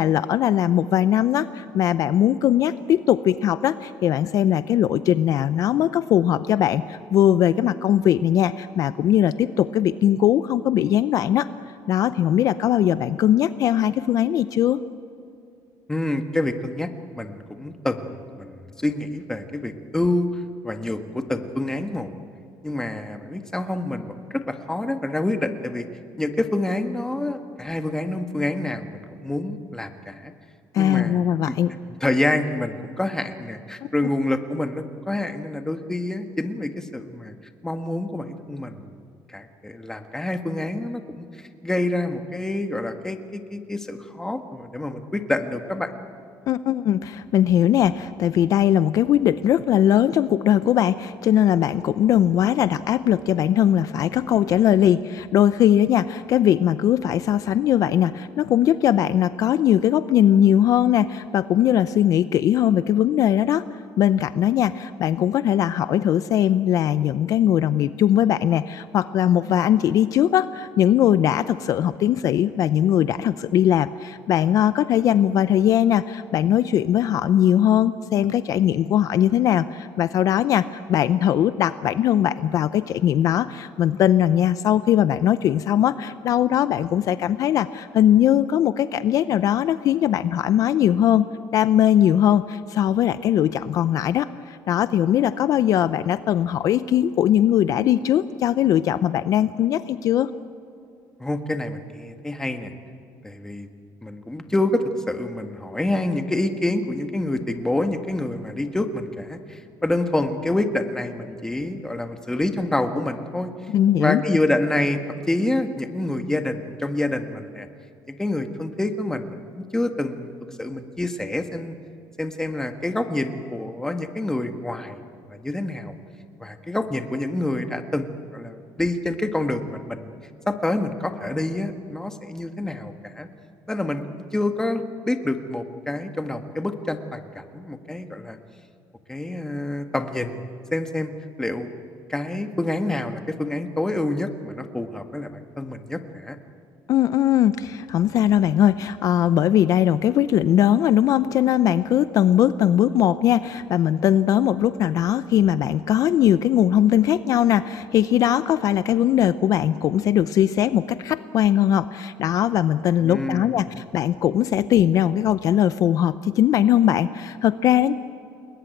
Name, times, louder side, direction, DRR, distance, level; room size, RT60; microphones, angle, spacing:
voice 1, 0.0-11.5 11.9-14.8 30.7-31.7 33.8-33.9 46.5-63.6 64.0-91.3 91.5-100.3 113.7-114.2 146.9-167.9, left 10 dB, 55° left, 14 dB, 0.6 m, -20 dB
voice 2, 15.9-16.9 17.2-20.3 20.6-22.1 22.6-25.9 26.2-30.3 30.8-37.3 37.6-39.0 39.3-45.9 101.2-102.7 103.2-103.7 104.0-113.5 114.0-117.7 118.1-120.3 120.6-121.8 122.2-125.0 125.3-126.0 126.4-130.1 130.5-133.3 133.7-138.4 139.1-140.4 140.7-141.1 141.4-141.7 142.1-146.4 163.0-163.8, left 1 dB, 10° left, 6 dB, 1.6 m, -27 dB
29.0 x 20.5 x 9.2 m, 2.5 s
cardioid pair, 145°, 7 cm